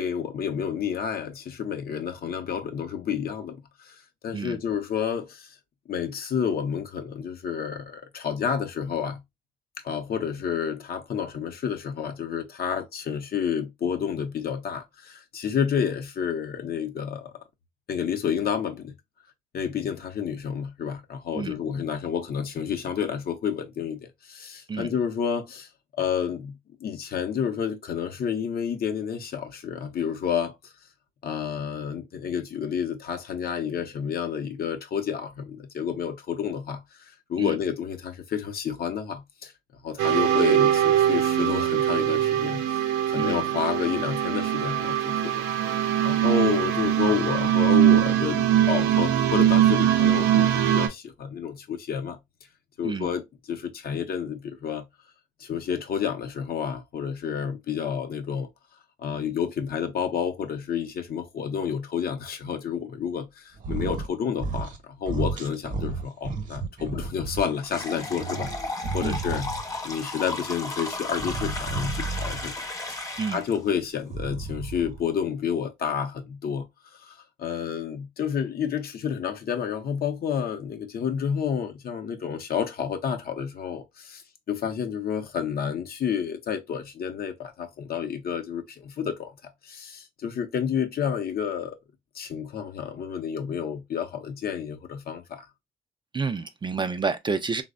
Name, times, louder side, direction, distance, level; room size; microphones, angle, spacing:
voice 1, 0.0-4.0 4.2-5.5 5.9-9.2 9.8-17.3 17.9-18.9 19.5-25.7 26.0-30.7 31.2-37.0 37.3-39.5 39.8-42.8 43.1-45.4 46.0-52.2 52.8-54.9 55.4-58.5 59.0-68.5 68.9-69.5 69.8-72.5 72.9-73.1 73.3-76.7 76.9-84.2 84.5-91.8 92.1-95.5, left 7 dB, 55° left, 0.6 m, -30 dB
sound 1, 40.0-50.9, right 11 dB, 90° right, 0.5 m, -22 dB
sound 2, 63.6-64.1 64.4-64.8 65.1-67.4 67.9-69.8 71.1-72.6 74.0-75.0, right 4 dB, 45° right, 0.8 m, -32 dB
sound 3, 67.6-73.6, left 2 dB, 20° left, 0.6 m, -34 dB
voice 2, 96.1-97.6, right 4 dB, 25° right, 0.4 m, -29 dB
3.2 x 2.0 x 2.3 m
supercardioid pair, 55°, 18 cm